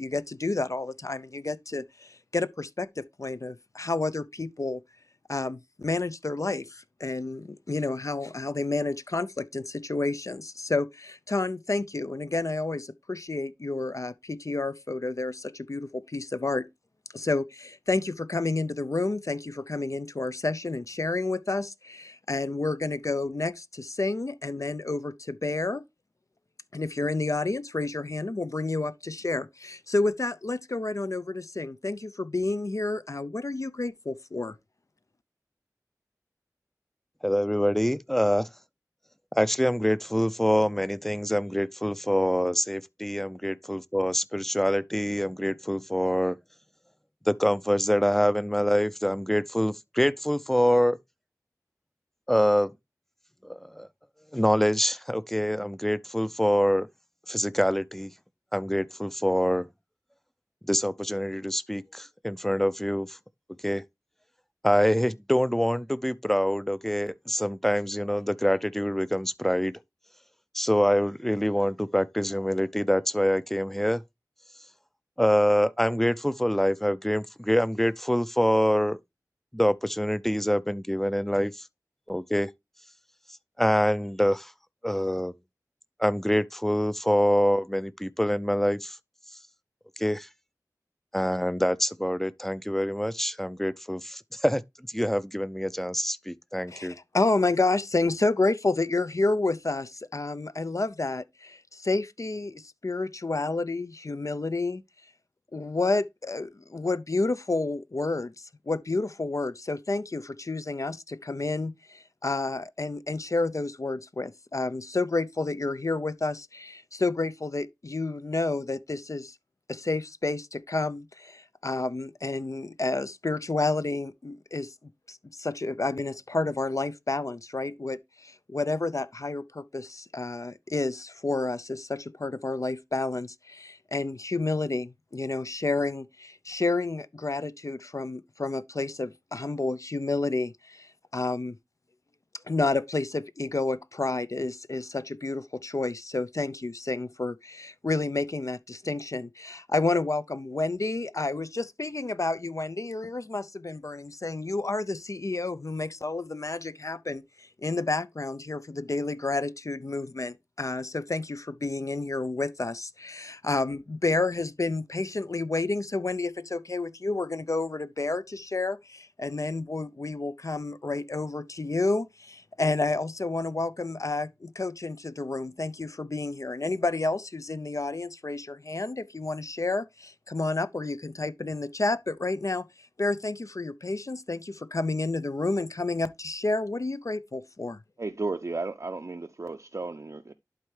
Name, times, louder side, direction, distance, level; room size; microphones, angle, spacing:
voice 1, 0.0-4.8 5.3-16.7 17.1-25.8 26.7-34.6 96.7-104.8 105.5-119.4 119.7-124.7 125.1-141.5 142.5-187.8, left 3 dB, 55° left, 0.5 m, -30 dB
voice 2, 37.2-38.5 39.4-46.4 47.3-51.0 52.3-52.7 53.4-53.9 54.3-56.9 57.3-58.1 58.5-59.7 60.6-63.2 63.6-63.8 64.6-69.7 70.5-74.0 75.2-79.0 79.5-81.6 82.1-82.5 83.6-84.5 84.8-85.3 86.0-89.0 90.0-90.3 91.1-94.6 94.9-97.0, equal, 5° left, 0.5 m, -25 dB
voice 3, 188.0-190.3, right 3 dB, 50° right, 0.5 m, -34 dB
11.5 x 4.3 x 3.2 m
wide cardioid pair, 55°, 7 cm